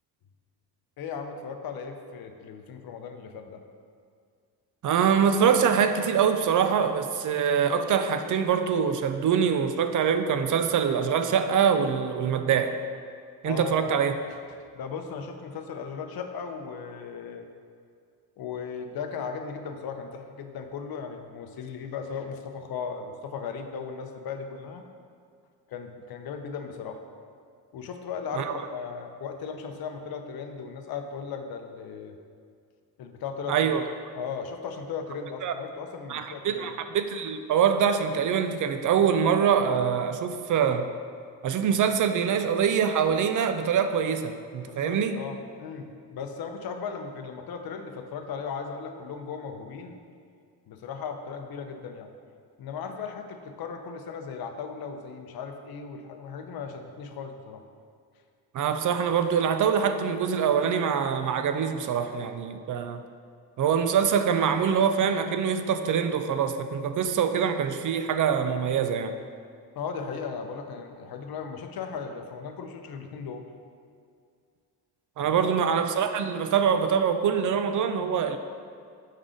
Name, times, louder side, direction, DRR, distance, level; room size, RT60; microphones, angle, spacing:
voice 1, 1.0-3.6 13.4-13.9 14.7-17.5 18.4-24.9 25.7-27.0 27.7-32.1 33.0-33.7 34.1-36.7 44.6-50.0 50.7-52.1 52.6-57.6 69.7-73.5 75.2-75.5, left 6 dB, 60° left, 6 dB, 0.6 m, -37 dB
voice 2, 4.8-12.8 13.4-14.1 28.3-28.5 33.5-33.9 35.4-35.5 36.1-40.9 41.4-45.2 58.5-63.0 63.6-69.2 75.2-78.4, right 7 dB, 50° right, 9 dB, 0.4 m, -24 dB
5.4 x 3.7 x 5.0 m, 2.2 s
cardioid pair, 80°, 41 cm